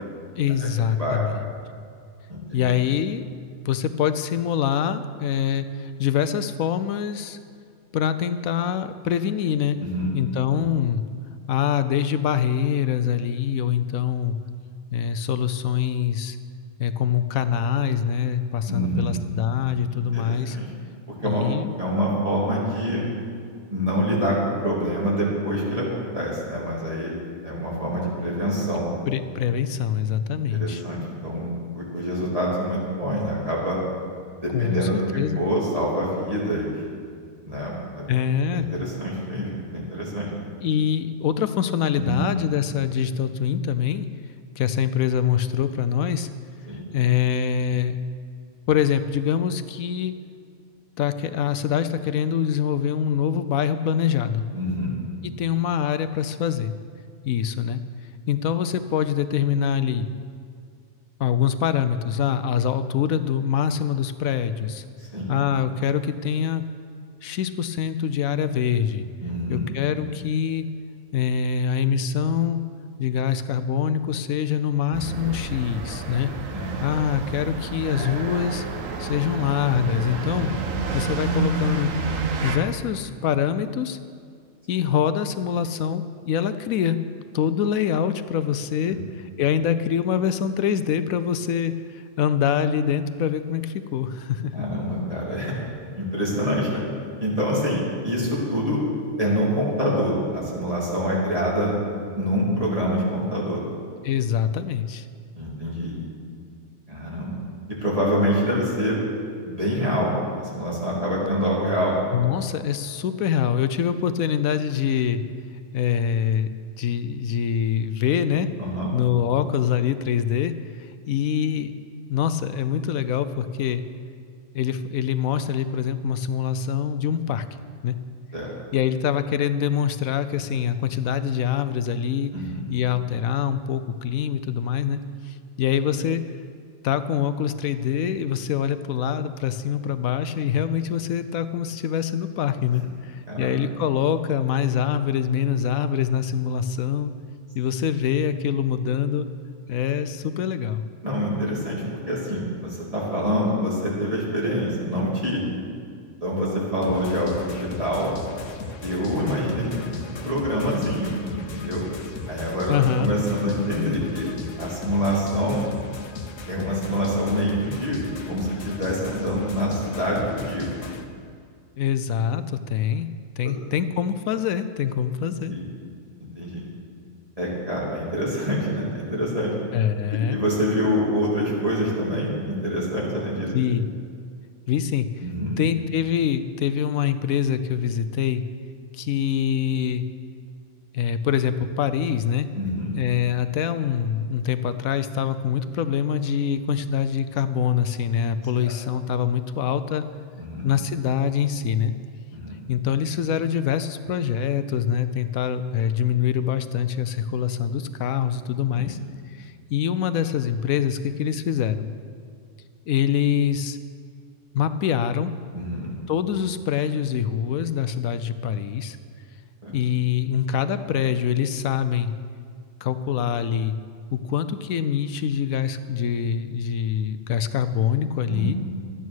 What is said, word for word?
Exatamente. E aí você pode simular, eh, diversas formas para tentar prevenir, né. Uhum. Então, ah, desde barreiras ali ou então, eh, soluções, eh, como canais, né, passando pela Hum, cidade e tudo mais. interessante. Porque é uma E é uma forma de não lidar com o problema depois que ele acontece, né, mas aí é uma forma de prevenção. pre prevenção, exatamente. Interessante. Então, o os resultados são muito bons, né, acaba Com dependendo do que certeza. for, salva vidas, né. É É. interessante mesmo, é interessante. E outra funcionalidade dessa Digital Twin também, que essa empresa mostrou para nós, Sim. é, por exemplo, digamos que tá que a cidade está querendo desenvolver um novo bairro planejado Uhum. e tem uma área para se fazer isso, né. Então você pode determinar ali alguns parâmetros, ah, as alturas do máxima dos prédios. Sim. Ah, eu quero que tenha X% de área verde. Eu Uhum. quero que, eh, a emissão de gás carbônico seja no máximo X, né. Ah, quero que as ruas sejam largas. Então, você vai colocando diversos parâmetros e roda a simulação e ela cria todo o layout para você e ainda cria uma versão três D para você andar ali dentro para ver como é que ficou. Caramba, cara, é impressionante, né. Então, assim, isso tudo é no computador, a simulação é criada num programa de computador. Exatamente. Entendi. Caramba. E provavelmente deve ser bem real, a simulação acaba criando algo real. Nossa, é super real. Eu tive a oportunidade de, eh, de de ver, né, Aham. no óculos ali três D e, nossa, é muito legal porque ele ele mostra ali, por exemplo, uma simulação de um parque, né. Certo. E aí ele estava querendo demonstrar que, assim, a quantidade de árvores ali Uhum. ia alterar um pouco o clima e tudo mais, né. E aí você tá com o óculos três D e você olha para o lado, para cima, para baixo e realmente você tá como se estivesse no parque, né. E aí ele Caramba. coloca mais árvores, menos árvores na simulação e você vê aquilo mudando, é super legal. Não, interessante, porque assim, você está falando, você teve a experiência, não tive. Então você falou de algo digital, eu imaginei programazinho, entendeu? Aí agora eu estou Aham. começando a entender que a simulação é uma simulação meio que como se estivesse andando na cidade contigo. Exato, tem. Tem tem como fazer, tem como fazer. Entendi, entendi. É, cara, é interessante, né? É interessante. E, e É. você viu outras coisas também interessantes além disso? Vi, vi sim. Uhum. Tem teve teve uma empresa que eu visitei que, eh, por exemplo, Paris, né, Uhum. eh, até um um tempo atrás estava com muito problema de quantidade de carbono, assim, né, a Certo. poluição estava muito alta na Uhum. cidade em si, né. Uhum. Então eles fizeram diversos projetos, né, tentaram, eh, diminuíram bastante a circulação dos carros e tudo mais. E uma dessas empresas, o que que eles fizeram? Eles mapearam Uhum. todos os prédios e ruas da cidade de Paris, Certo. e em cada prédio eles sabem calcular ali o quanto que emite de gás de de gás carbônico ali, Uhum.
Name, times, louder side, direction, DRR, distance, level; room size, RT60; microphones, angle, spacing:
voice 1, 0.4-1.4 2.5-3.2 3.6-7.4 7.9-9.8 10.1-11.0 11.5-14.4 14.9-16.4 16.8-20.6 21.2-21.7 29.1-30.8 34.5-35.4 38.1-38.7 40.6-44.1 44.6-46.3 46.9-47.9 48.7-50.1 51.0-54.5 55.2-56.7 57.3-57.8 58.3-60.1 61.2-64.8 65.3-66.6 67.2-69.1 69.5-70.7 71.1-72.6 73.0-76.3 76.8-78.6 79.0-80.5 80.9-81.9 82.4-84.0 84.7-87.0 87.3-94.7 104.0-105.1 112.1-115.2 115.7-116.5 116.8-118.5 118.9-121.7 122.1-123.8 124.5-127.4 127.8-128.0 128.7-132.3 132.7-135.0 135.3-136.2 136.8-147.1 147.5-149.3 149.7-150.8 162.7-163.1 171.8-173.1 173.4-175.5 179.7-180.4 183.5-183.9 184.7-185.1 185.6-188.4 188.9-190.1 190.9-192.5 193.0-200.0 200.6-201.9 202.7-209.0 209.4-211.8 212.9-213.8 214.5-215.3 216.1-219.0 219.7-222.1 222.8-223.7 224.1-228.6, left 9 dB, 85° left, 11 dB, 1.0 m, -24 dB
voice 2, 2.3-2.6 9.8-10.1 18.7-19.1 19.9-20.7 21.2-21.4 21.8-23.0 23.7-27.1 27.4-28.9 30.5-33.8 34.4-35.0 35.3-36.7 37.4-38.1 38.5-40.3 42.0-42.2 46.7-46.9 54.5-54.9 65.1-65.3 69.2-69.6 76.5-76.8 88.8-89.0 94.5-95.5 96.0-96.8 97.2-98.8 99.2-101.7 102.2-103.6 105.4-106.0 106.9-107.3 107.8-109.0 109.4-112.0 118.6-118.9 128.3-128.5 132.3-132.6 143.3-143.5 151.0-155.4 156.2-158.1 158.8-161.8 162.3-164.3 164.6-165.6 166.5-168.0 168.3-170.7 175.4-175.6 176.3-176.6 177.4-179.5 180.3-183.5 185.2-185.6 192.5-192.9 200.4-200.7 202.3-202.6 208.7-208.9 215.5-216.0 219.6-219.8 228.3-228.6, equal, 25° right, -6 dB, 3.1 m, -26 dB
sound 1, 74.9-82.6, right 4 dB, 70° right, 1.3 m, -29 dB
sound 2, 156.8-171.0, left 4 dB, 65° left, 1.3 m, -37 dB
12.5 x 9.4 x 6.2 m, 2.2 s
omnidirectional pair, 1.4 m